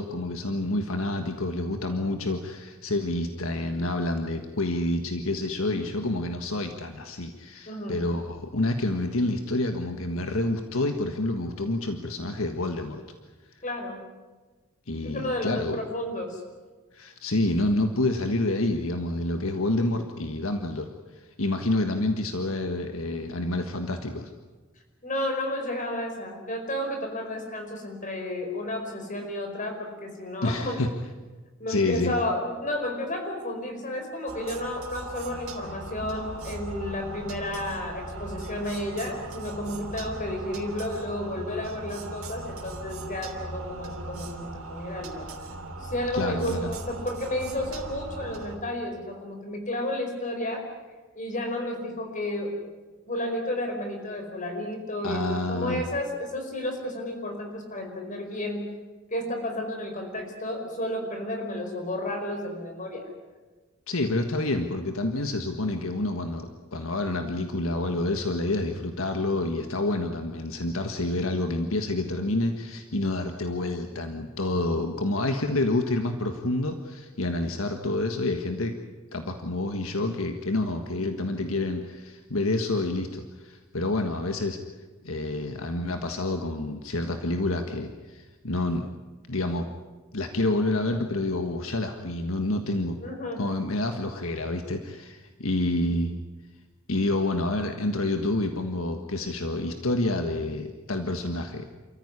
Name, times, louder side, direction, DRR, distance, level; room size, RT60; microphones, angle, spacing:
voice 1, 0.0-13.0 14.9-15.8 16.9-20.9 21.1-24.3 30.4-30.9 31.7-32.1 46.1-46.7 55.0-55.8 63.9-78.8 79.1-84.6 85.0-88.9 89.3-89.6 90.1-93.0 93.4-96.2 96.9-101.6, left 2 dB, 75° left, 6 dB, 1.6 m, -28 dB
voice 2, 7.7-8.0 13.6-14.0 15.0-16.4 25.0-30.8 31.6-45.3 45.8-50.6 51.1-52.6 53.1-58.7 59.1-63.0 93.0-93.4, left 1 dB, 35° left, 4 dB, 5.0 m, -32 dB
sound 1, 34.3-48.6, right 2 dB, 80° right, 3.3 m, -39 dB
28.0 x 14.5 x 9.8 m, 1.3 s
head